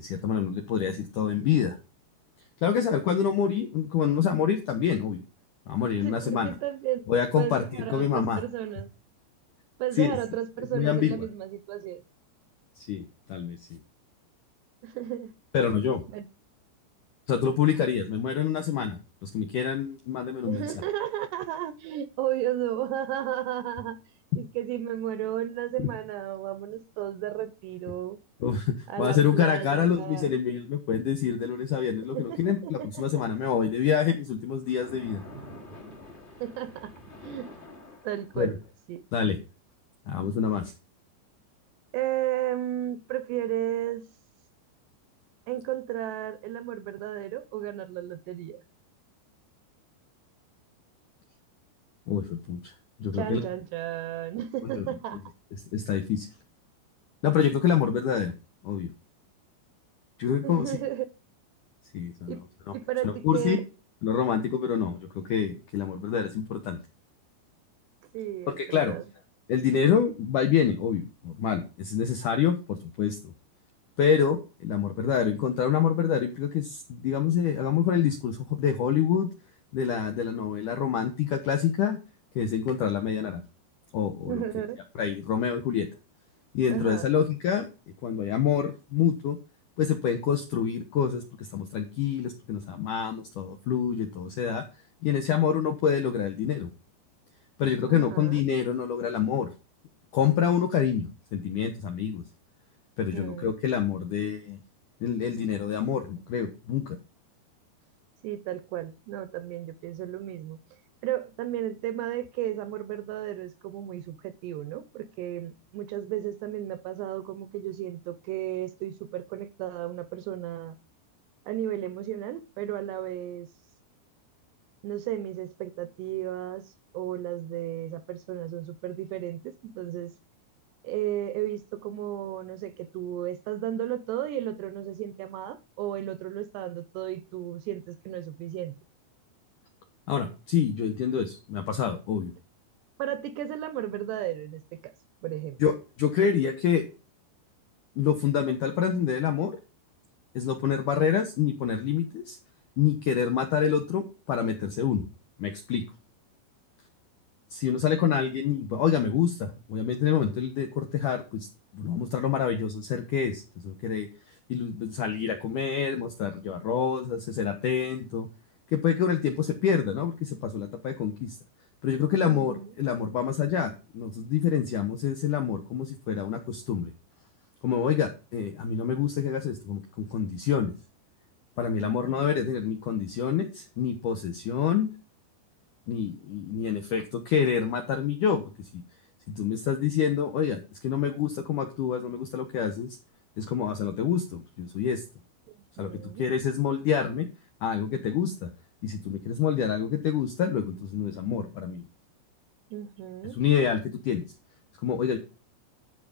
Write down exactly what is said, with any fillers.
de cierta manera uno le podría decir todo en vida. Claro que saber cuándo uno, morir, cuando uno se va a morir también, uy, va a morir en una semana. Voy a compartir con mi mamá. Personas. Puedes sí, dejar a otras personas en la misma situación. Sí, tal vez sí. Pero no yo. Bueno. O sea, tú lo publicarías, me muero en una semana. Los que me quieran, mándenme un mensaje. Obvio no. Es que si me muero en una semana, vámonos todos de retiro. Oh, voy a hacer un cara a cara, los mis enemigos me pueden decir de lunes a viernes lo que no quieren. La próxima semana me voy de viaje en mis últimos días de vida. Tal cual, bueno, sí. Dale, hagamos una más. Eh, ¿Prefieres encontrar el amor verdadero o ganar la lotería? Uy, fue pucha. Yo creo chan, que chan, chan. Es, está difícil. No, pero yo creo que el amor verdadero, obvio. Yo creo que como sí. Sí, eso no. No, no, no cursi, no romántico, pero no. Yo creo que, que el amor verdadero es importante. Sí, porque claro, el dinero va y viene, obvio, normal. Es necesario, por supuesto. Pero el amor verdadero, encontrar un amor verdadero implica que, digamos, eh, hagamos con el discurso de Hollywood, de la, de la novela romántica clásica, que es encontrar la media naranja, o, o lo que sea, por ahí, Romeo y Julieta. Y dentro uh-huh. de esa lógica, cuando hay amor mutuo, pues se pueden construir cosas porque estamos tranquilos, porque nos amamos, todo fluye, todo se da, y en ese amor uno puede lograr el dinero. Pero yo creo que no uh-huh. con dinero no logra el amor. Compra uno cariño, sentimientos, amigos, pero yo uh-huh. no creo que el amor de, el, el dinero de amor, no creo, nunca. Sí, tal cual, no, también yo pienso lo mismo. Pero también el tema de que es amor verdadero es como muy subjetivo, ¿no? Porque muchas veces también me ha pasado como que yo siento que estoy súper conectada a una persona a nivel emocional, pero a la vez, no sé, mis expectativas o las de esa persona son súper diferentes. Entonces eh, he visto como, no sé, que tú estás dándolo todo y el otro no se siente amado, o el otro lo está dando todo y tú sientes que no es suficiente. Ahora, sí, yo entiendo eso, me ha pasado, obvio. ¿Para ti qué es el amor verdadero en este caso, por ejemplo? Yo, yo creería que lo fundamental para entender el amor es no poner barreras, ni poner límites, ni querer matar al otro para meterse uno. Me explico. Si uno sale con alguien y, oiga, me gusta, obviamente en el momento de cortejar, pues uno va a mostrar lo maravilloso el ser que es. Entonces uno quiere salir a comer, mostrar, llevar rosas, ser atento, que puede que con el tiempo se pierda, ¿no? Porque se pasó la etapa de conquista. Pero yo creo que el amor, el amor va más allá. Nosotros diferenciamos es el amor como si fuera una costumbre. Como, oiga, eh, a mí no me gusta que hagas esto, como que con condiciones. Para mí el amor no debería tener ni condiciones, ni posesión, ni, ni en efecto querer matar mi yo. Porque si, si tú me estás diciendo, oiga, es que no me gusta cómo actúas, no me gusta lo que haces, es como, o sea, no te gusto, yo soy esto. O sea, lo que tú quieres es moldearme a algo que te gusta. Y si tú me quieres moldear a algo que te gusta, luego entonces no es amor para mí. Uh-huh. Es un ideal que tú tienes. Es como, oiga,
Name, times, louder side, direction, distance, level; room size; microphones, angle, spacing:
voice 1, 0.0-1.8 2.6-5.2 5.7-6.5 7.1-8.4 10.0-10.2 10.7-11.2 12.8-13.8 15.5-16.0 17.3-20.6 25.8-25.9 28.4-35.2 38.4-38.5 39.1-39.4 40.1-40.7 52.1-52.7 53.0-53.4 54.8-54.9 55.7-56.3 57.2-58.3 58.6-58.9 60.2-60.7 61.9-62.4 63.0-63.6 64.0-66.8 68.6-68.9 69.5-73.3 74.0-79.3 79.7-82.0 82.4-83.4 83.9-84.4 85.0-85.9 86.5-87.7 88.0-89.4 89.8-94.6 95.0-96.7 97.6-99.5 100.1-102.2 103.0-104.6 105.0-107.0 140.1-142.3 145.6-146.9 148.0-149.5 150.4-152.4 152.8-155.0 155.4-155.8 157.5-161.5 161.7-164.1 164.5-168.3 168.7-171.4 171.8-176.9 177.6-180.7 181.6-184.9 185.9-188.8 189.3-193.0 193.4-195.0 195.8-195.9 196.2-197.3 197.6-198.5 198.8-201.8 203.4-204.2 204.8-205.2, left 8 dB, 80° left, 1.9 m, -27 dB
voice 2, 6.0-7.1 7.4-8.9 9.8-12.0 14.8-15.4 16.1-16.3 20.5-24.0 24.4-28.2 28.9-30.5 32.1-33.0 36.4-36.9 37.2-37.5 38.0-38.6 38.9-39.0 41.9-44.1 45.5-48.6 53.1-55.2 60.4-61.1 62.3-62.4 62.7-63.6 68.1-69.1 84.3-84.8 86.7-87.1 97.9-98.4 103.1-103.5 108.2-110.6 111.0-120.8 121.5-123.5 124.8-130.1 130.8-138.8 143.0-144.9 145.2-145.6 172.3-172.7 181.8-182.3 195.6-196.3 202.7-203.4, right 12 dB, 80° right, 2.7 m, -33 dB
Splash splatter, 34.6-38.7, left 1 dB, 20° left, 1.5 m, -46 dB
12.5 x 5.0 x 5.2 m
omnidirectional pair, 5.4 m